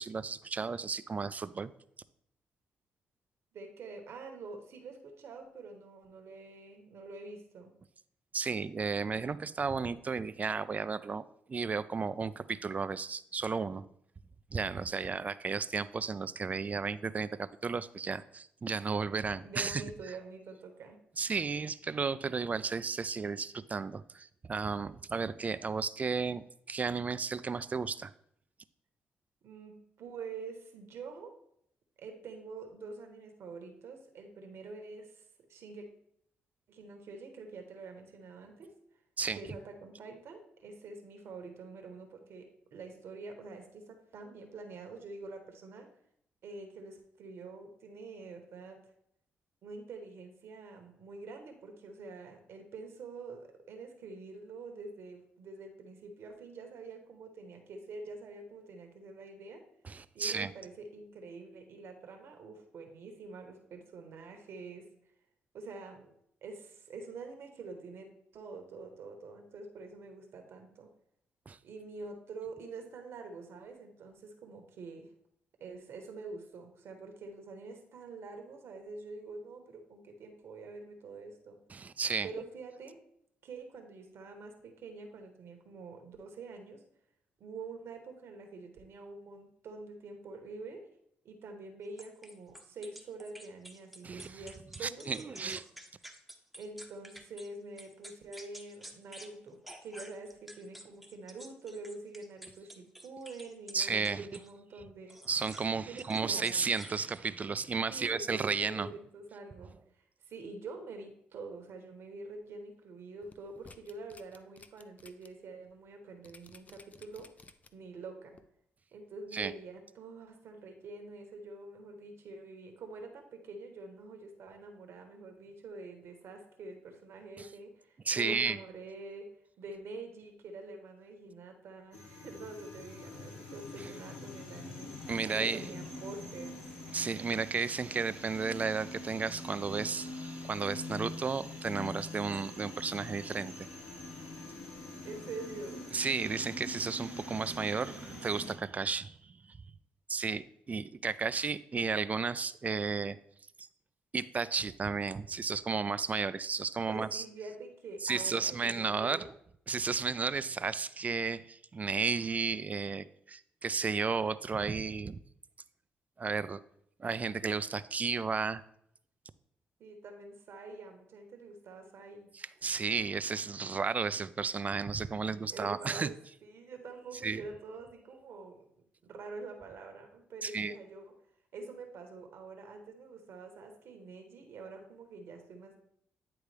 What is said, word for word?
si lo has escuchado, es así como de fútbol. ¿De qué? Ah, no, sí lo he escuchado, pero no, no lo he, no lo he visto. Sí, eh, me dijeron que estaba bonito y dije, ah, voy a verlo. Y veo como un capítulo a veces, solo uno. Ya, o sea, ya de aquellos tiempos en los que veía veinte, treinta capítulos, pues ya, ya no volverán. De bonito, de bonito toca. Sí, pero, pero igual se, se sigue disfrutando. Am, a ver, ¿qué, a vos qué, qué anime es el que más te gusta? Mm, Pues yo eh, tengo dos animes favoritos. El primero es Shingeki no Kyojin, creo que ya te lo había mencionado antes, que es Sí, Attack on Titan. Ese es mi favorito número uno porque la historia, o sea, es que está tan bien planeado. Yo digo, la persona eh, que lo escribió tiene, de verdad, una inteligencia muy grande porque, o sea, él pensó en escribirlo desde, desde el principio a fin, ya sabía cómo tenía que ser, ya sabía cómo tenía que ser la idea, y eso sí. me parece increíble. Y la trama, uff, buenísima, los personajes, o sea, es, es un anime que lo tiene todo, todo, todo, todo, entonces por eso me gusta tanto. Y mi otro, y no es tan largo, ¿sabes? Entonces como que es, eso me gustó. O sea, porque los animes tan largos, a veces yo digo, no, pero ¿con qué tiempo voy a verme todo esto? Pero Sí, fíjate que cuando yo estaba más pequeña, cuando tenía como doce años, hubo una época en la que yo tenía un montón de tiempo libre y también veía como seis horas de anime así seguidas todos los días. Entonces me puse a ver Naruto, que ya sabes que tiene como que Naruto, luego sigue Naruto Shippuden y bueno, tiene un sí. montón de... Son como, Tiene como como, seiscientos capítulos y más si sí, ves el como relleno. seiscientos algo. Sí, y yo me vi todo, o sea, yo me vi relleno incluido, todo, porque yo la verdad era muy fan, entonces yo decía, yo no me voy a perder ningún capítulo ni loca. Entonces me Sí. veía todo hasta el relleno, y eso yo, mejor dicho, yo vivía, como era tan pequeño, yo no, yo estaba enamorada, mejor dicho, de, de Sasuke, del personaje ese, me Sí, enamoré de Neji, que era el hermano de Hinata, no, eso te digo, mejor dicho, obsesionada con el anime, mira todos ahí, tenían pósters. sí, mira que dicen que depende de la edad que tengas cuando ves, cuando ves Naruto, te enamoras de un, de un personaje diferente. En serio, Sí, dicen que si sos un poco más mayor, te gusta Kakashi. Sí, y Kakashi y algunas eh, Itachi también, si sos como más mayor, y si sos como y, y más, fíjate que si sos ahora que lo menor, dices, si sos menor es Sasuke, Neji, eh, qué sé yo, otro ahí, a ver, hay gente que le gusta Kiba, y también Sai, a mucha gente le gustaba Sai. sí, ese es raro ese personaje, no sé cómo les gustaba, Ese, sí, yo tampoco, que era sí, todo así como raro es la palabra, pero sí, o sea, sí, yo, eso me pasó. Ahora, antes me gustaba Sasuke y Neji, y ahora como que ya estoy más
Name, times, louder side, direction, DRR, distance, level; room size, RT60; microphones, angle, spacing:
voice 1, 0.0-1.7 8.3-13.9 14.5-19.8 21.2-28.1 39.2-39.4 59.8-60.5 71.5-71.6 81.7-82.3 94.0-94.4 94.8-95.6 103.7-104.4 105.3-108.9 119.3-119.5 127.4-127.5 128.1-128.6 133.8-133.9 135.1-135.6 136.9-143.7 145.9-149.6 150.1-153.2 153.6-153.7 154.1-157.2 158.0-159.3 159.7-165.2 166.2-166.6 167.0-168.6 172.3-176.1 177.2-177.4 180.4-180.7, right 5 dB, 35° right, 15 dB, 0.4 m, -33 dB
voice 2, 3.5-7.7 19.4-21.0 29.4-31.3 32.0-35.9 36.7-38.8 39.4-45.9 46.4-48.8 49.6-59.7 60.1-64.9 65.5-66.1 66.4-70.9 71.6-75.1 75.6-81.6 82.2-83.0 83.4-86.8 87.4-90.9 91.2-95.6 96.5-105.2 105.9-106.6 107.9-117.3 117.7-118.4 118.9-136.6 145.0-145.9 156.9-159.3 169.8-172.3 175.5-176.1 176.4-181.1 181.5-185.8, right 3 dB, 70° right, 5 dB, 1.1 m, -46 dB
sound 1, 92.0-97.5 97.8-99.3 99.6-104.5 105.1-105.7 106.0-107.5, right 1 dB, ahead, 1.0 m, -50 dB
sound 2, 113.2-115.3 115.7-115.8 116.2-117.9 118.3-118.4, left 4 dB, 35° left, 0.6 m, -55 dB
sound 3, 131.9-148.5, left 2 dB, 90° left, 1.5 m, -45 dB
9.7 x 3.4 x 3.4 m, 0.70 s
supercardioid pair, 60°, 4 cm